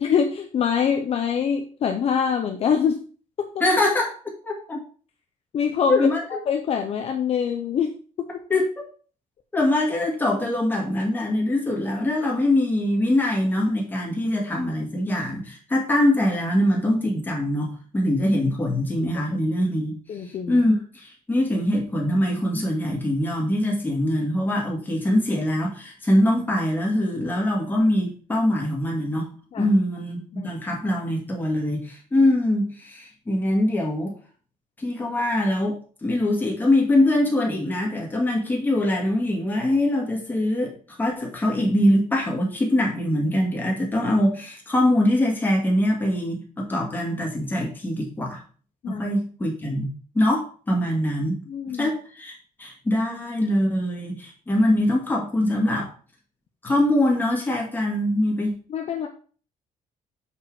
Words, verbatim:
ไม้ ไม้แขวนผ้าเหมือน กัน มีพรม มีผหรือไมู่้ก ไปแขวนไว้อันหนึ่ง ส่วนมากก็จะจบอารมณ์แบบนั้นน่ะ ในที่สุดแล้ว ถ้าเราไม่มีวินัยเนาะในการที่จะทำอะไรสักอย่าง ถ้าตั้งใจแล้วเนี่ยมันต้องจริงจังเนาะ มันถึงจะเห็นผลจริงไหมคะในเรื่องนี้? จริง ๆ อืม นี่ถึงเหตุผลทำไมคนส่วนใหญ่ถึงยอมที่จะเสียเงิน เพราะว่า โอเค ฉันเสียแล้ว ฉันต้องไป แล้วคือ แล้วเราก็มีเป้าหมายของมันอะเนาะ คอ่ืะ ม มันบังคับเราในตัวเลย อืม อย่างงั้นเดี๋ยว พี่ก็ว่าแล้ว ไม่รู้สิ ก็มีเพื่อน ๆ ชวนอีกนะ แต่กำลังคิดอยู่แหละน้องหญิงว่า เฮ้ย เราจะซื้อคอร์สกับเขาอีกดีหรือเปล่า ก็คิดหนักอยู่เหมือนกัน เดี๋ยวอาจจะต้องเอาข้อมูลที่แชร์ ๆ กันเนี่ยไปประกอบกันตัดสินใจอีกทีดีกว่า แลค้ว่ค่ะ อยคุยกันเนาะ ประมาณนั้น อืม ได้เลย งั้นวันนี้ต้องขอบคุณสำหรับข้อมูลเนาะ แชร์กัน มีประ ไม่เป็นไร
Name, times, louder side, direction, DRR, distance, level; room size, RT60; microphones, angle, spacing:
voice 1, 0.0-3.0 3.4-3.5 5.5-6.1 6.5-8.3 19.1-19.2 20.1-20.6 29.5-29.7 30.3-30.5 48.8-49.1 51.5-51.9 58.7-59.1, left 7 dB, 45° left, 4 dB, 0.7 m, -24 dB
voice 2, 3.6-4.2 4.4-4.8 5.9-6.4 8.5-8.7 9.5-19.9 20.2-29.3 29.6-34.2 34.8-48.4 48.9-51.4 51.8-55.9 56.6-58.5, left 1 dB, 15° left, -1 dB, 2.0 m, -23 dB
6.3 x 5.2 x 4.8 m, 0.42 s
cardioid pair, 170°, 15 cm